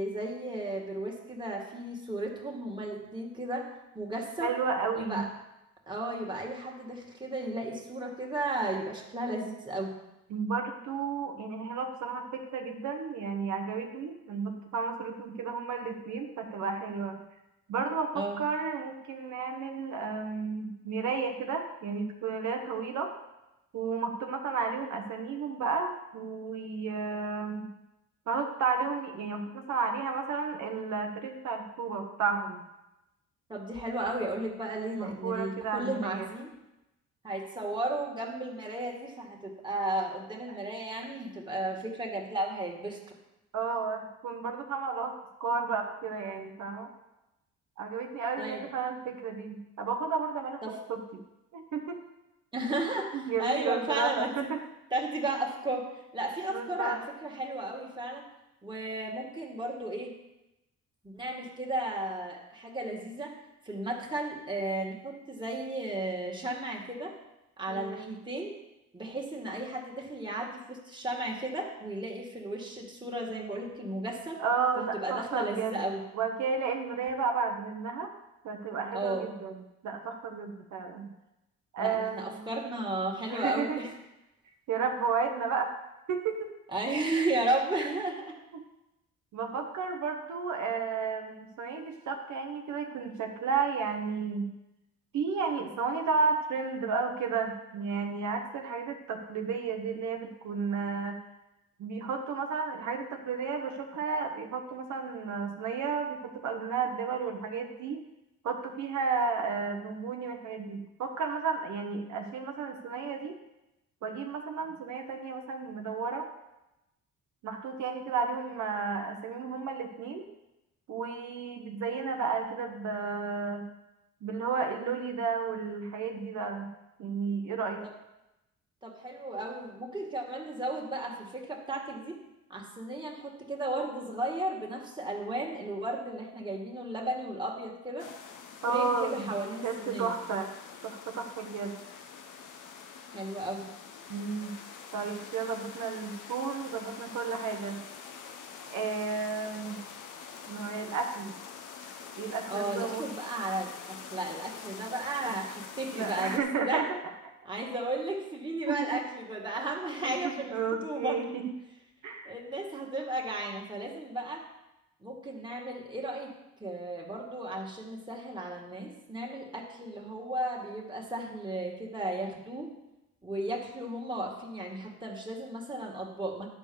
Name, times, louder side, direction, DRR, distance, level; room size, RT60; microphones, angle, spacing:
voice 1, 0.0-4.5 4.9-5.3 5.9-9.9 18.1-18.4 33.5-36.5 37.2-43.0 48.4-48.6 50.6-50.8 52.5-54.5 54.9-55.9 56.1-58.3 58.6-60.1 61.0-63.4 63.7-67.1 67.6-68.6 68.9-74.4 74.8-76.0 78.9-79.3 81.8-83.9 86.7-88.3 127.8-127.9 128.8-132.2 132.5-138.1 138.7-140.2 143.1-143.7 152.5-156.9 157.4-161.2 162.2-164.5 165.0-166.3 166.6-172.7 173.2-176.5, right 2 dB, 15° right, -1 dB, 2.2 m, -34 dB
voice 2, 4.4-5.2 10.3-17.2 17.7-23.1 23.7-27.7 28.3-32.6 34.9-36.3 40.5-40.6 43.5-46.9 47.8-50.6 50.9-51.2 51.5-52.0 53.1-54.6 56.5-57.0 67.7-68.1 74.4-75.8 76.1-78.1 78.4-79.5 79.8-81.1 81.7-82.5 83.3-83.8 84.7-85.7 86.1-86.5 88.5-88.6 89.3-94.5 95.1-101.2 101.8-108.0 108.4-113.3 114.0-116.3 117.4-120.2 120.9-123.6 124.2-126.7 127.0-127.8 138.6-139.3 139.6-140.5 140.8-141.7 144.1-144.5 144.9-147.8 148.7-149.8 150.5-151.3 152.2-153.1 155.2-155.3 155.9-156.9 158.7-159.0 160.0-161.5 162.0-162.3, right 5 dB, 70° right, 3 dB, 1.1 m, -32 dB
sound 1, 138.0-156.4, left 6 dB, 80° left, 1.1 m, -46 dB
11.0 x 4.7 x 7.1 m, 0.93 s
cardioid pair, 90°, 30 cm